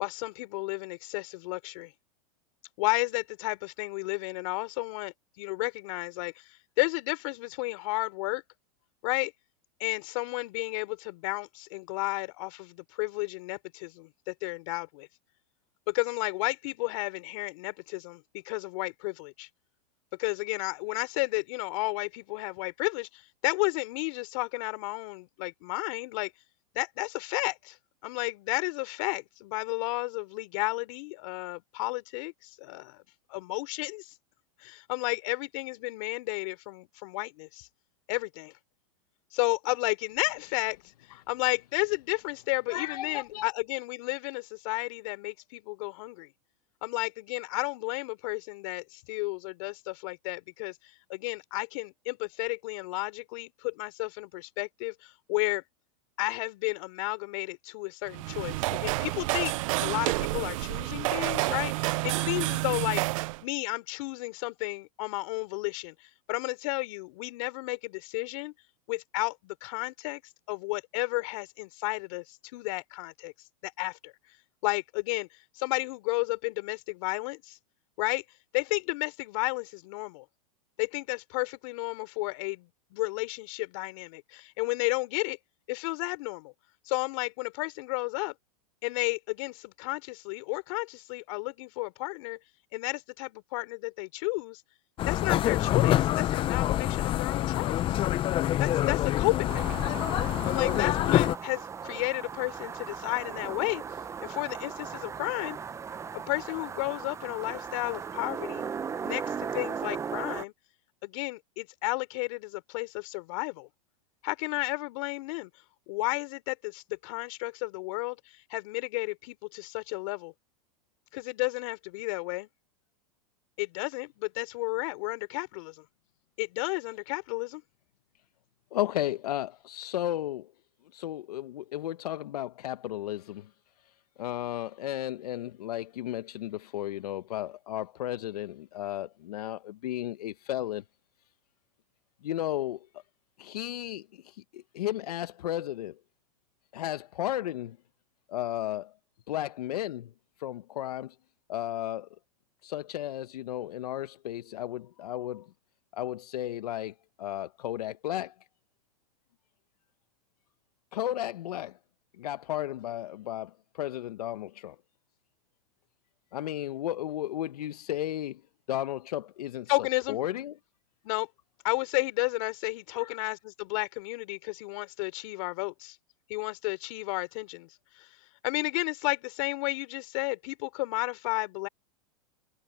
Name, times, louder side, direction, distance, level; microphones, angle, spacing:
voice 1, 0.0-1.9 2.8-6.4 6.8-8.4 9.0-9.3 9.8-15.1 15.9-19.5 20.2-26.3 26.7-27.8 28.0-33.0 33.3-34.1 34.6-37.7 38.1-38.5 39.3-40.8 41.3-46.3 46.8-50.8 51.1-55.6 56.2-59.5 59.8-63.0 63.4-65.9 66.3-68.5 68.9-70.2 70.5-73.3 73.6-74.1 74.6-75.3 75.5-77.6 78.0-78.2 78.5-80.2 80.8-85.4 85.7-86.5 86.8-88.3 88.8-92.4 92.7-94.6 95.1-98.0 98.6-100.0 100.4-103.8 104.2-105.6 106.1-108.6 109.0-110.5 111.0-113.7 114.2-115.5 115.9-118.2 118.5-120.3 121.1-122.5 123.6-125.8 126.4-127.6 169.7-170.2 171.0-171.3 171.6-175.9 176.3-177.7 178.0-178.1 178.4-181.7, left 24 dB, 55° left, 3.4 m, -32 dB
voice 2, 42.7-43.4 128.7-130.5 130.9-133.5 134.2-140.8 142.2-142.8 143.4-145.9 146.7-147.8 148.3-148.9 149.3-150.1 150.4-151.2 151.5-152.1 152.6-155.5 155.9-158.3 160.9-161.8 162.2-164.8 166.3-168.4 168.7-169.7 170.1-170.5 173.0-173.2, left 13 dB, 80° left, 1.0 m, -34 dB
sound 1, 58.1-63.4, right 21 dB, 55° right, 0.5 m, -29 dB
sound 2, 95.0-101.4, left 13 dB, 25° left, 0.6 m, -26 dB
sound 3, 99.5-110.4, right 6 dB, 15° right, 0.7 m, -37 dB
hypercardioid pair, 125°, 20 cm